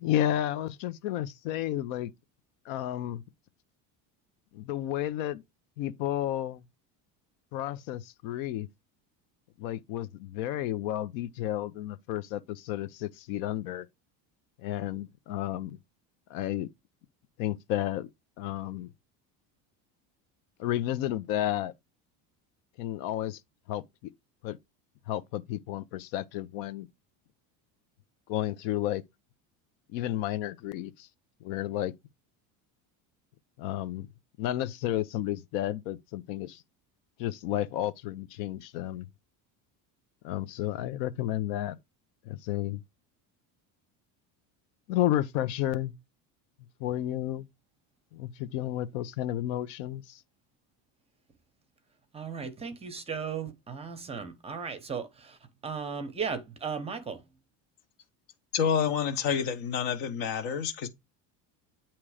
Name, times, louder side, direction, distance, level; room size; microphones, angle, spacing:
voice 1, 0.0-2.1 2.7-3.2 4.5-5.4 5.8-6.6 7.5-8.7 9.6-13.9 14.6-15.8 16.3-16.7 17.4-18.1 18.4-18.9 20.6-21.7 22.8-23.4 23.7-23.8 24.4-24.6 25.1-26.9 28.3-29.0 29.9-31.1 31.4-31.9 33.6-34.1 34.4-36.6 37.2-39.1 40.2-41.8 42.3-42.8 44.9-45.9 46.8-47.5 48.1-50.2, left 12 dB, 80° left, 0.6 m, -32 dB
voice 2, 52.1-55.4 55.6-57.2, right 6 dB, 15° right, 0.7 m, -36 dB
voice 3, 58.5-60.9, left 7 dB, 60° left, 1.1 m, -28 dB
8.6 x 3.0 x 4.8 m
cardioid pair, 170°, 38 cm